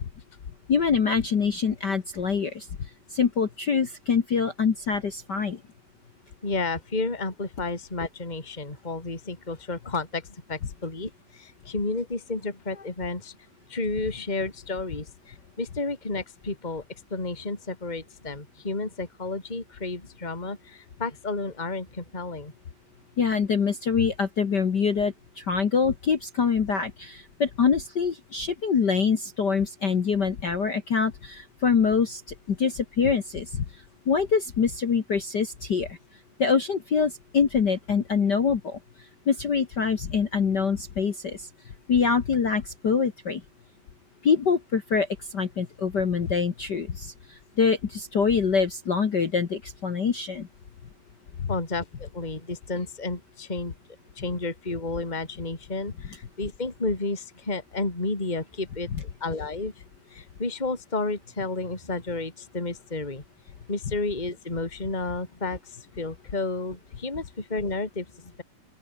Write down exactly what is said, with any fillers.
Human imagination adds layers. Simple truth can feel unsatisfying. Yeah, fear amplifies imagination, while do you think cultural context affects belief? Communities interpret events through shared stories. Mystery connects people, explanation separates them. Human psychology craves drama, facts alone aren't compelling. Yeah, and the mystery of the Bermuda Triangle keeps coming back. But honestly, shipping lanes, storms, and human error account for most disappearances. Why does mystery persist here? The ocean feels infinite and unknowable. Mystery thrives in unknown spaces. Reality lacks poetry. People prefer excitement over mundane truths. The, the story lives longer than the explanation. Oh, definitely. Distance and change changer fuel imagination. Do you think movies can and media keep it alive? Visual storytelling exaggerates the mystery. Mystery is emotional, facts feel cold. Humans prefer narrative suspense.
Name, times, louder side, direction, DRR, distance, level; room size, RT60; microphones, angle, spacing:
voice 1, 0.7-2.7 3.1-5.6 23.2-32.2 32.5-33.7 34.0-35.9 36.4-38.8 39.3-41.5 41.9-43.4 44.2-50.5 51.4-51.5, left 6 dB, 55° left, 1.1 m, -25 dB
voice 2, 6.4-13.4 13.7-16.8 17.1-22.5 51.5-53.7 54.2-59.8 60.1-63.2 63.7-68.4, left 3 dB, 10° left, 3.8 m, -31 dB
open air
omnidirectional pair, 4.1 m